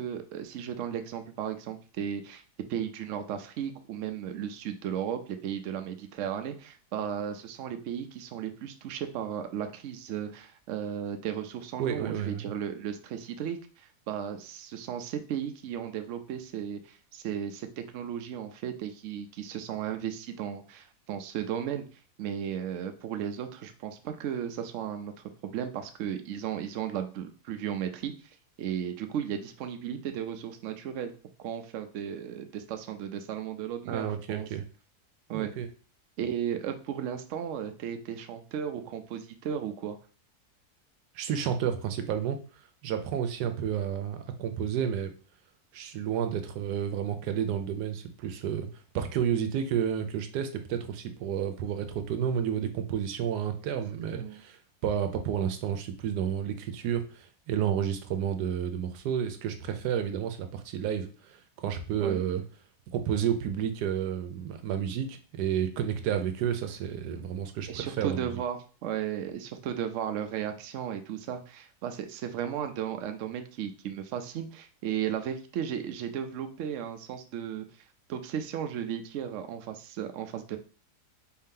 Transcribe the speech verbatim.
Euh, Si je donne l'exemple, par exemple, des, des pays du nord d'Afrique ou même le sud de l'Europe, les pays de la Méditerranée, bah, ce sont les pays qui sont les plus touchés par la crise euh, des ressources en Oui, oui, eau, je vais oui. dire le, le stress hydrique. Bah, ce sont ces pays qui ont développé ces, ces, ces technologies en fait et qui, qui se sont investis dans, dans ce domaine. Mais euh, pour les autres, je pense pas que ça soit un autre problème parce qu'ils ont, ils ont de la pl- pluviométrie. Et du coup, il y a disponibilité des ressources naturelles. Pourquoi en faire des, des stations de dessalement de l'eau de Ah, mer, je ok, ok. pense. Ouais. Ok. Et euh, pour l'instant, euh, t'es, t'es chanteur ou compositeur ou quoi? Je suis chanteur principalement. J'apprends aussi un peu à, à composer, mais je suis loin d'être euh, vraiment calé dans le domaine. C'est plus euh, par curiosité que, que je teste et peut-être aussi pour euh, pouvoir être autonome au niveau des compositions à un terme, mais Hmm. pas, pas pour l'instant. Je suis plus dans l'écriture et l'enregistrement de, de morceaux. Et ce que je préfère, évidemment, c'est la partie live, quand je peux Ouais. euh, proposer au public euh, ma ma musique et connecter avec eux. Ça, c'est vraiment ce que je Et préfère surtout dans de la musique. voir, ouais, et surtout de voir leur réaction et tout ça. Bah, c'est, c'est vraiment un, do- un domaine qui, qui me fascine. Et la vérité, j'ai, j'ai développé un sens de, d'obsession, je vais dire, en face, en face de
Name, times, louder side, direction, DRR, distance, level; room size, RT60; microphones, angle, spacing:
voice 1, 0.0-2.4 2.7-21.8 22.2-25.1 25.4-31.1 31.4-34.5 35.3-35.5 36.2-40.0 54.1-54.4 62.0-62.2 67.7-77.7 78.1-80.6, right 9 dB, 65° right, 7 dB, 0.8 m, -35 dB
voice 2, 11.8-12.5 33.9-34.6 35.3-35.7 41.1-42.4 42.8-45.1 45.7-48.7 48.9-62.4 62.9-68.4, right 8 dB, 90° right, 7 dB, 1.2 m, -31 dB
4.5 x 2.7 x 3.7 m, 0.38 s
omnidirectional pair, 1.7 m